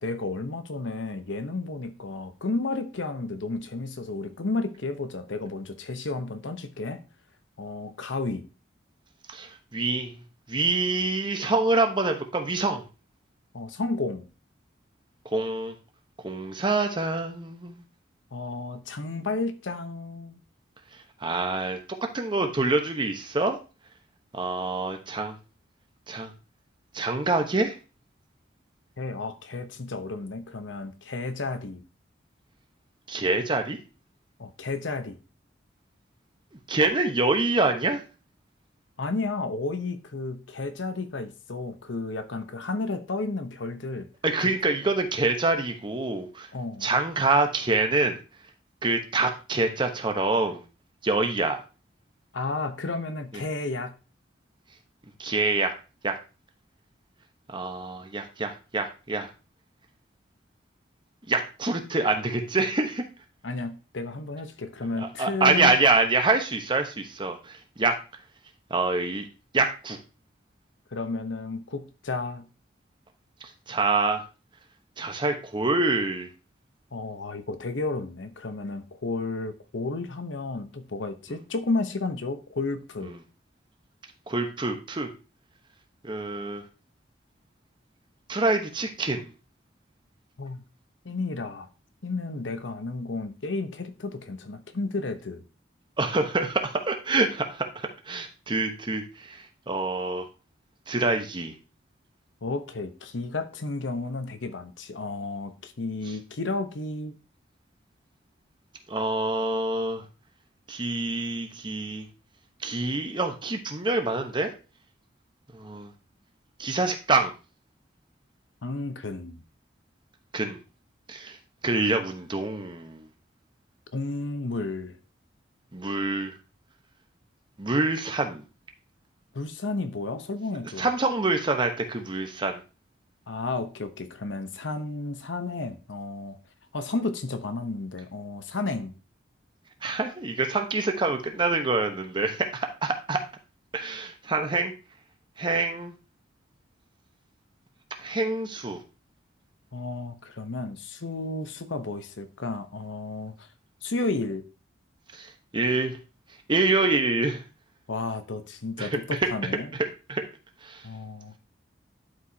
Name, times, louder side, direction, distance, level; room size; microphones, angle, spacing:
voice 1, 0.0-7.0 7.6-8.5 13.5-14.3 18.3-20.4 29.0-31.8 34.4-35.2 39.0-44.1 44.4-44.5 46.5-46.9 52.3-53.9 63.4-65.8 70.9-72.5 76.9-83.1 90.4-90.6 91.0-91.7 92.0-95.4 102.4-107.1 118.6-119.4 123.9-125.0 129.3-130.9 133.3-136.4 136.7-138.9 149.7-153.5 153.8-154.4 157.9-159.7 160.8-161.4, left 3 dB, 85° left, 0.9 m, -32 dB
voice 2, 9.3-10.2 10.5-12.8 15.3-15.7 16.2-17.8 21.2-21.8 22.1-23.6 24.3-25.3 26.1-26.3 26.9-27.8 33.1-33.8 36.7-38.0 44.2-46.5 46.8-48.2 48.8-50.6 51.0-51.6 55.2-55.7 56.0-56.2 57.5-59.3 61.3-63.0 65.0-68.0 68.7-69.2 69.5-70.0 73.7-74.2 75.0-76.3 84.3-85.1 86.0-86.6 88.3-89.3 96.0-100.2 100.9-101.5 108.9-110.0 110.7-112.1 112.6-114.5 115.5-115.9 116.6-117.3 120.3-120.6 121.1-121.4 121.6-123.1 125.7-126.3 127.6-128.4 130.8-132.6 139.8-143.2 143.7-144.7 145.4-145.9 148.0-148.8 155.1-156.0 156.5-157.4 158.8-158.9 160.1-160.2 160.6-160.8, right 3 dB, 25° right, 1.0 m, -26 dB
12.0 x 4.9 x 2.8 m
head